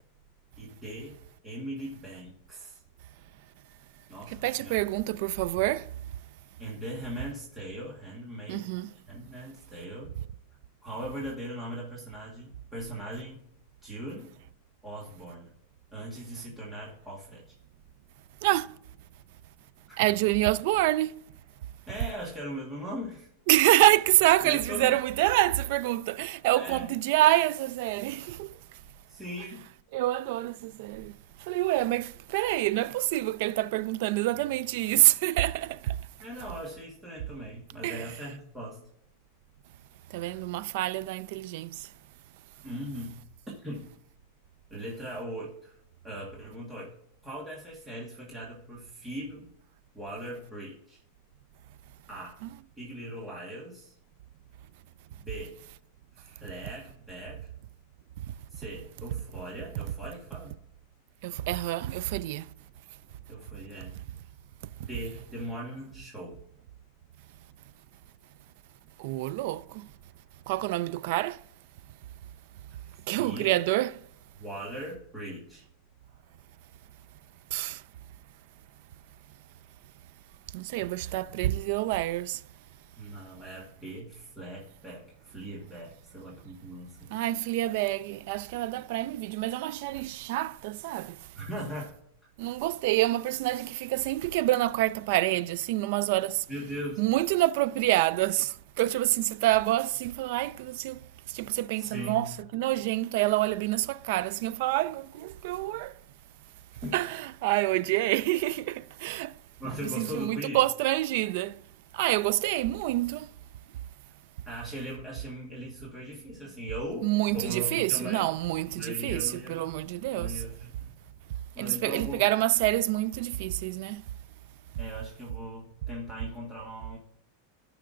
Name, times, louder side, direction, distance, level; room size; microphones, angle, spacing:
voice 1, 0.6-1.1 1.4-2.8 4.1-4.8 6.6-8.7 9.1-10.1 10.8-13.4 13.8-14.3 14.8-15.5 15.9-17.4 19.9-20.0 21.9-23.3 24.4-24.9 26.5-26.9 29.1-29.7 36.2-38.8 40.2-40.4 42.6-43.9 44.7-45.8 46.0-46.9 47.2-49.5 49.9-51.0 52.1-52.4 52.8-53.9 55.2-55.6 56.1-57.5 58.5-60.6 63.3-64.0 64.8-66.4 73.1-73.5 74.4-75.6 83.0-87.1 91.3-91.9 96.5-97.1 101.8-102.3 106.8-107.0 109.6-110.6 114.4-118.3 118.8-119.6 120.1-121.0 121.5-122.3 124.8-127.0, right 1 dB, 10° right, 1.6 m, -39 dB
voice 2, 4.3-5.9 8.5-8.9 18.4-18.8 20.0-21.2 23.5-28.6 29.9-31.1 31.4-36.0 37.8-38.0 40.1-41.9 52.4-52.5 58.3-58.4 61.2-62.5 69.0-69.9 70.5-71.4 73.1-74.0 77.5-77.8 80.5-82.4 87.1-91.2 92.4-96.5 97.0-105.9 106.9-109.4 110.0-111.6 111.9-113.3 117.0-120.4 121.6-124.0, right 16 dB, 50° right, 0.3 m, -27 dB
15.0 x 5.8 x 2.6 m
supercardioid pair, 170°, 0 cm